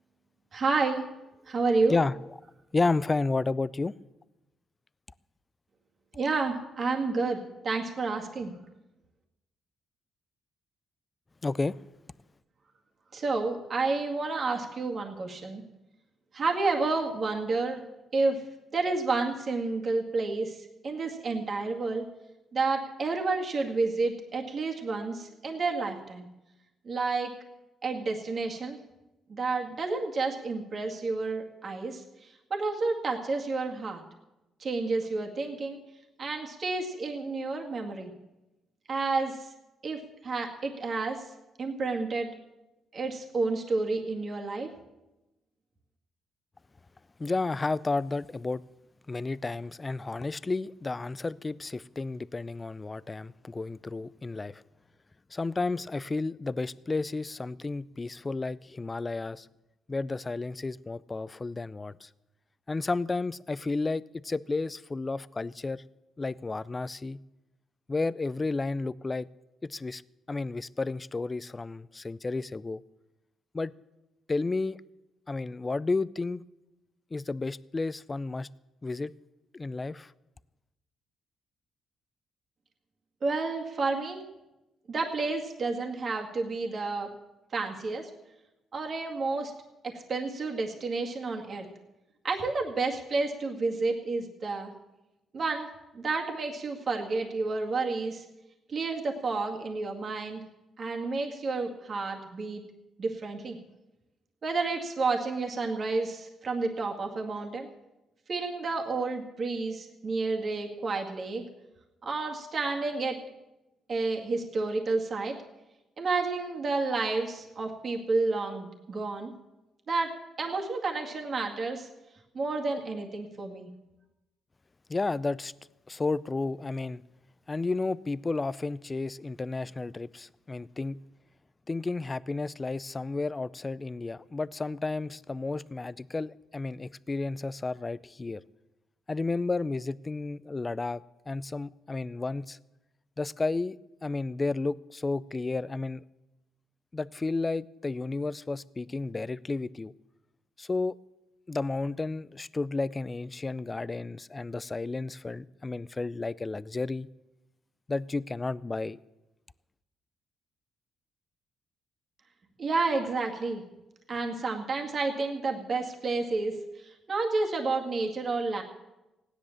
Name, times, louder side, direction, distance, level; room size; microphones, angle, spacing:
voice 1, 0.5-1.0 1.5-2.0 6.1-8.5 13.1-15.6 16.3-17.8 18.1-18.4 18.7-22.1 22.5-26.3 26.9-27.3 27.8-28.8 29.3-34.0 34.6-35.8 36.2-38.1 38.9-39.5 39.8-41.3 41.6-42.3 42.9-44.7 83.2-84.2 84.9-87.1 87.5-88.1 88.7-89.5 89.8-91.7 92.2-94.7 95.3-95.7 95.9-98.3 98.7-100.4 100.8-102.6 103.0-103.6 104.4-107.7 108.3-111.4 112.0-113.2 113.9-115.4 116.0-119.3 119.9-120.1 120.4-121.9 122.3-123.7 162.6-163.6 164.1-168.6, right 3 dB, 45° right, 2.1 m, -30 dB
voice 2, 2.7-3.9 11.4-11.8 47.2-48.6 49.1-54.6 55.3-59.5 59.9-62.1 62.7-65.8 66.2-67.2 67.9-69.3 69.6-70.0 70.3-72.8 73.5-73.7 74.3-74.8 75.3-76.4 77.1-78.5 78.8-79.1 79.5-80.1 124.9-125.5 125.9-127.0 127.5-131.0 131.7-138.4 139.1-142.6 143.2-143.8 144.0-146.0 146.9-149.9 150.6-150.9 151.5-157.1 157.9-159.0, left 3 dB, 25° left, 0.4 m, -32 dB
16.0 x 10.0 x 7.2 m
cardioid pair, 90°, 0 cm